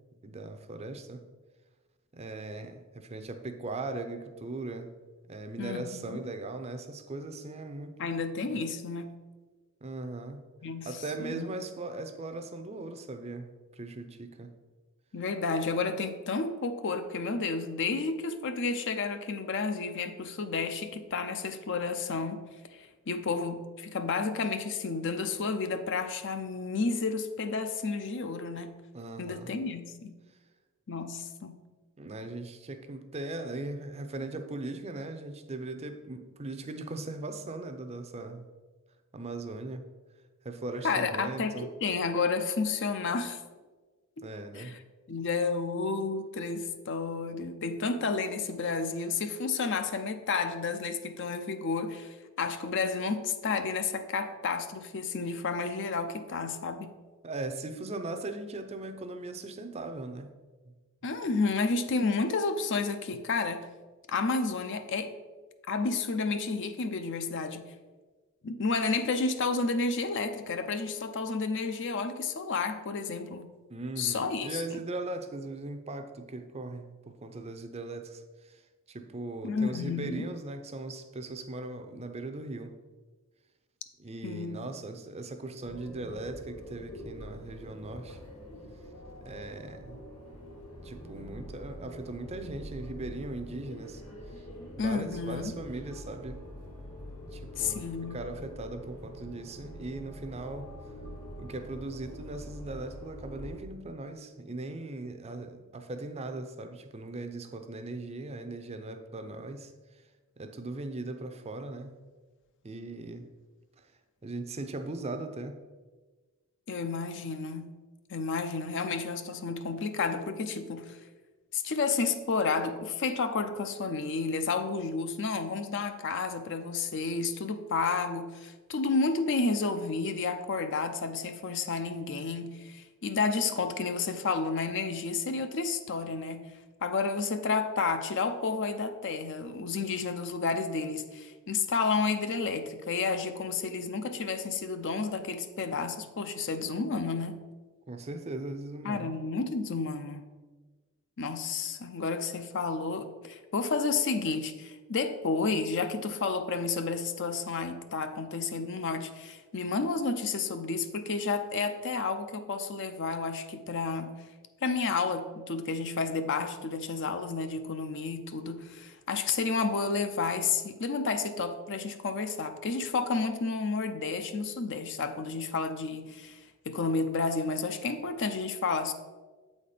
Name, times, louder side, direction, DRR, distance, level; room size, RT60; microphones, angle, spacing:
voice 1, 0.2-1.2 2.1-4.9 5.3-8.0 9.8-10.4 10.8-14.5 28.9-29.5 32.0-38.5 39.1-39.8 40.4-41.7 44.2-44.8 57.2-60.3 60.6-60.7 73.7-78.6 78.9-82.7 84.0-88.2 89.2-90.0 90.8-94.0 94.8-96.4 97.3-97.9 98.1-100.7 101.4-109.7 110.4-112.0 112.6-113.3 114.2-115.6 147.9-149.1, right 2 dB, 30° right, 8 dB, 0.5 m, -39 dB
voice 2, 5.6-6.2 8.0-9.1 10.6-10.9 11.2-11.5 15.1-22.4 22.7-28.7 29.2-30.1 30.9-31.6 40.8-43.4 44.2-44.3 44.5-44.8 45.1-56.9 61.0-63.7 64.1-65.1 65.7-67.7 68.4-73.5 74.0-74.8 79.4-80.3 84.2-84.7 94.8-95.5 97.6-98.2 116.7-117.7 118.1-121.0 121.5-136.4 136.8-147.4 148.8-150.3 151.2-164.1 164.6-178.9, left 4 dB, 55° left, 9 dB, 0.6 m, -31 dB
sound 1, 85.6-103.6, equal, 80° left, 2.2 m, -45 dB
8.0 x 4.2 x 5.0 m, 1.3 s
head